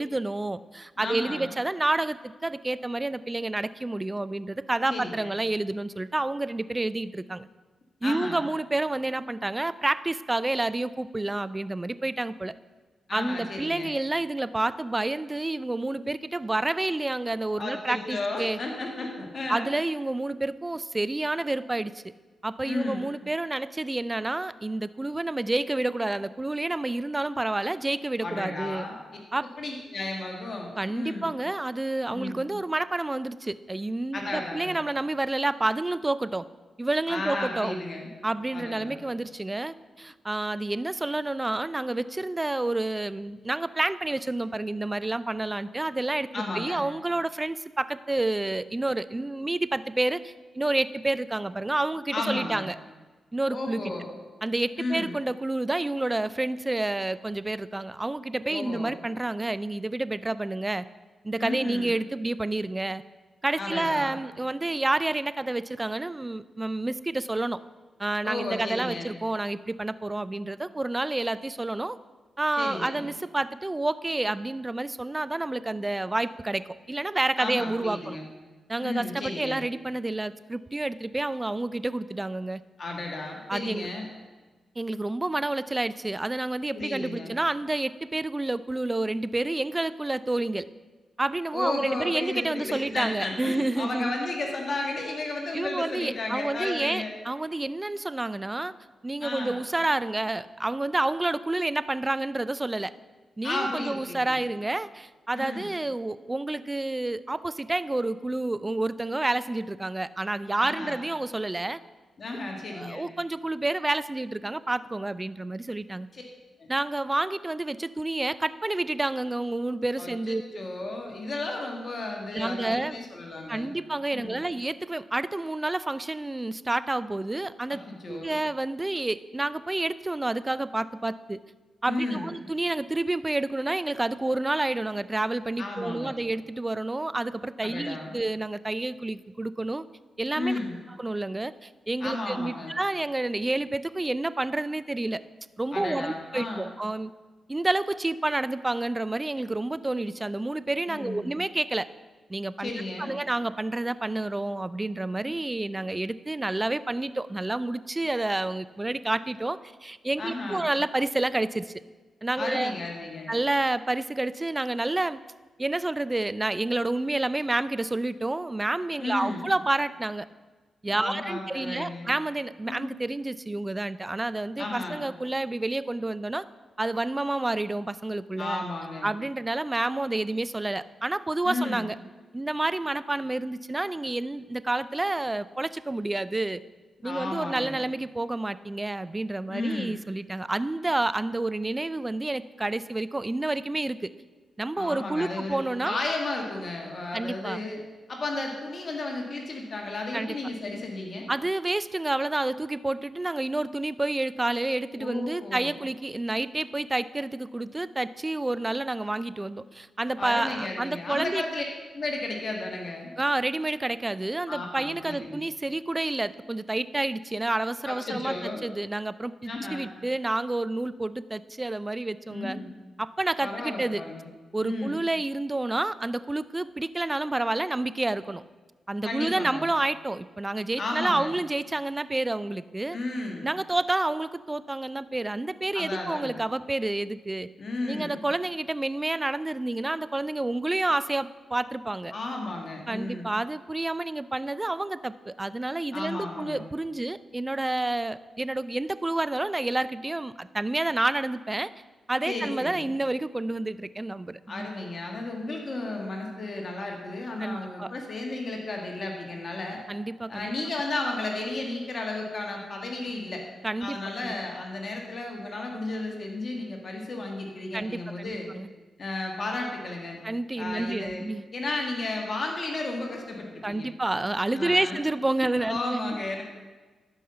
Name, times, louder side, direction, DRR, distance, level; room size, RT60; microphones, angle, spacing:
voice 1, 0.0-7.5 8.0-12.5 13.1-18.6 19.5-22.0 22.4-28.9 29.3-29.5 30.8-36.5 36.8-37.8 38.2-52.8 53.3-53.9 54.4-60.8 61.2-63.0 63.4-67.6 68.0-72.0 72.4-78.2 78.7-82.6 83.5-83.9 84.8-90.7 91.2-94.1 95.5-98.7 99.0-102.9 103.4-111.8 112.7-116.1 116.7-120.7 122.3-123.0 123.5-127.8 128.1-131.4 131.8-139.8 140.2-140.6 141.0-145.2 145.6-147.1 147.5-151.9 152.3-152.7 153.0-161.7 162.2-162.7 163.3-165.2 165.6-170.3 170.8-176.4 176.8-178.6 179.0-182.0 182.3-186.6 187.0-194.1 194.6-196.0 197.1-197.6 200.1-200.4 201.3-211.4 213.2-218.4 218.6-222.6 223.0-224.0 224.5-228.4 228.9-233.0 233.4-237.5 237.9-242.1 242.9-251.7 252.1-254.7 257.4-257.9 259.9-260.5 263.6-264.3 267.7-268.7 270.2-271.5 273.6-276.2, right 2 dB, 25° right, 16 dB, 0.4 m, -29 dB
voice 2, 1.0-1.5 4.9-5.3 8.0-8.4 13.1-13.9 17.6-19.7 22.6-23.1 28.2-29.0 29.4-31.3 32.1-32.4 34.1-34.8 37.1-38.1 38.5-39.0 46.3-46.8 52.1-52.7 53.5-54.1 54.8-55.1 58.5-58.9 61.4-61.9 63.6-64.2 68.2-69.1 72.6-73.0 77.4-78.2 78.8-79.6 82.8-84.1 86.7-87.3 91.5-97.1 99.2-99.6 103.4-104.4 105.3-105.7 110.6-111.0 112.2-113.1 116.1-116.2 120.0-123.7 124.1-124.4 127.7-128.3 131.9-132.3 135.6-136.1 137.6-138.1 140.3-140.8 142.0-142.7 145.7-146.7 150.9-151.3 152.6-153.2 160.2-160.6 162.4-163.3 169.0-169.5 170.9-172.1 172.7-172.8 174.6-175.0 178.3-179.1 181.4-181.9 187.0-187.8 189.5-190.0 194.8-197.8 198.1-201.3 205.0-205.7 210.2-211.6 211.9-213.1 214.5-215.4 217.8-218.6 219.5-219.9 222.3-222.7 223.4-224.2 224.6-225.0 229.0-229.6 230.8-231.3 232.9-233.5 235.7-236.4 237.6-238.2 242.1-243.3 245.9-246.6 252.3-252.9 254.5-259.8 260.3-263.4 263.8-268.5 269.0-270.2 270.6-271.2 271.5-273.9 274.5-275.0 275.6-276.4, left 2 dB, 55° left, 1 dB, 1.6 m, -33 dB
12.0 x 5.5 x 5.6 m, 1.3 s
supercardioid pair, 45°, 0 cm